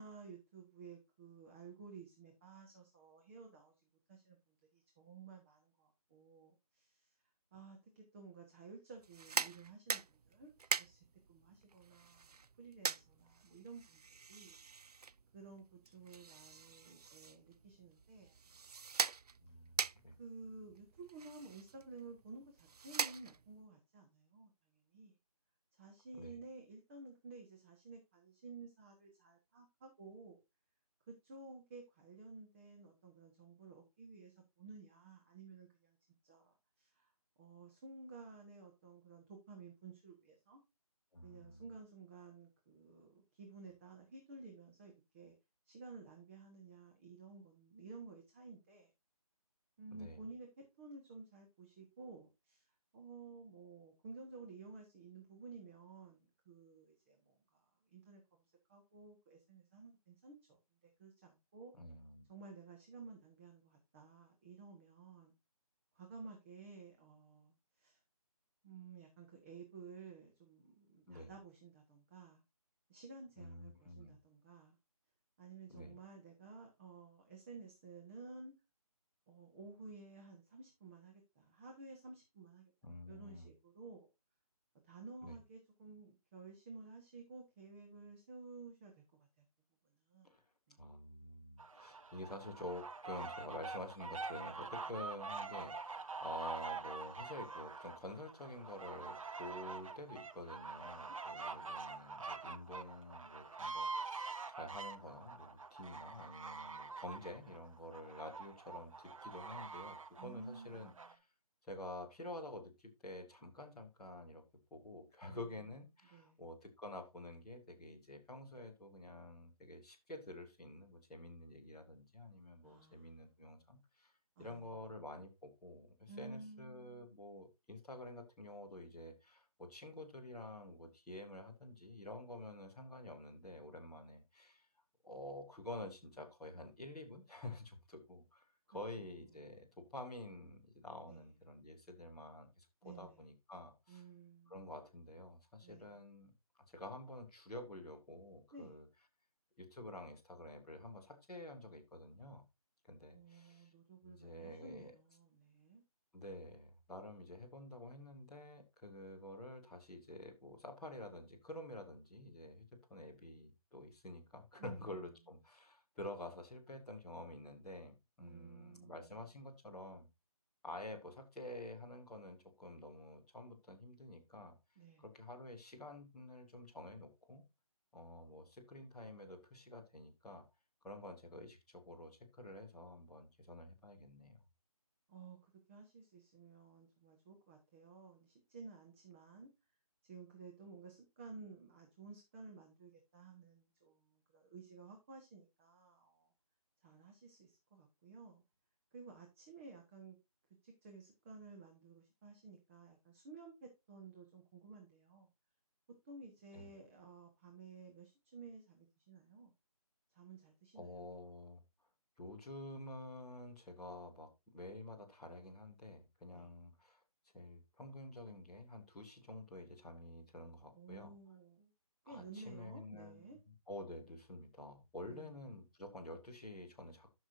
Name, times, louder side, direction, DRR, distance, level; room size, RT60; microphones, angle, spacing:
voice 1, 0.0-3.7 4.1-4.4 4.7-7.2 7.5-11.0 11.3-14.8 15.3-18.6 20.2-25.2 25.7-30.4 31.1-36.0 36.2-37.1 37.4-40.6 41.2-45.3 45.6-48.9 49.8-52.6 52.9-57.6 57.9-60.6 61.0-61.7 62.3-65.3 65.9-68.0 68.6-72.4 72.9-74.8 75.4-78.5 79.3-82.7 83.0-84.1 84.8-89.4 90.1-90.3 90.7-90.8 96.2-96.3 101.2-101.9 110.2-111.1 115.3-115.5 116.1-116.4 122.6-123.3 124.4-124.7 126.1-127.2 138.7-139.1 139.4-139.5 141.1-141.3 142.8-143.3 143.9-144.7 145.6-146.0 148.5-148.8 153.1-155.8 164.6-164.9 168.2-169.2 174.8-175.0 185.1-189.5 190.0-196.3 196.8-198.4 198.9-200.2 200.6-205.3 206.0-209.5 210.1-211.1 216.3-216.5 220.7-221.7 222.0-223.4 225.0-225.5, right 4 dB, 20° right, 2 dB, 1.6 m, -54 dB
sound 1, 9.0-23.7, right 6 dB, 80° right, 0.4 m, -43 dB
voice 2, 19.4-20.2 26.2-26.4 41.1-41.7 49.9-50.2 61.7-62.2 71.1-71.3 73.4-74.2 75.7-76.0 82.8-83.5 85.2-85.4 90.2-90.4 90.8-111.3 111.7-114.4 114.7-124.1 124.4-134.6 135.0-144.0 144.5-146.3 146.7-148.9 149.6-152.4 152.9-153.7 154.0-154.9 156.1-162.6 162.9-170.1 170.6-174.5 175.0-177.4 177.9-180.4 180.8-184.4 206.5-206.7 210.7-211.6 212.2-217.0 217.3-221.1 222.1-227.1, left 1 dB, ahead, -11 dB, 0.4 m, -49 dB
sound 2, 91.6-111.1, right 4 dB, 60° right, 1.0 m, -46 dB
13.0 x 6.2 x 2.7 m, 0.24 s
figure-of-eight pair, 160°, 19 cm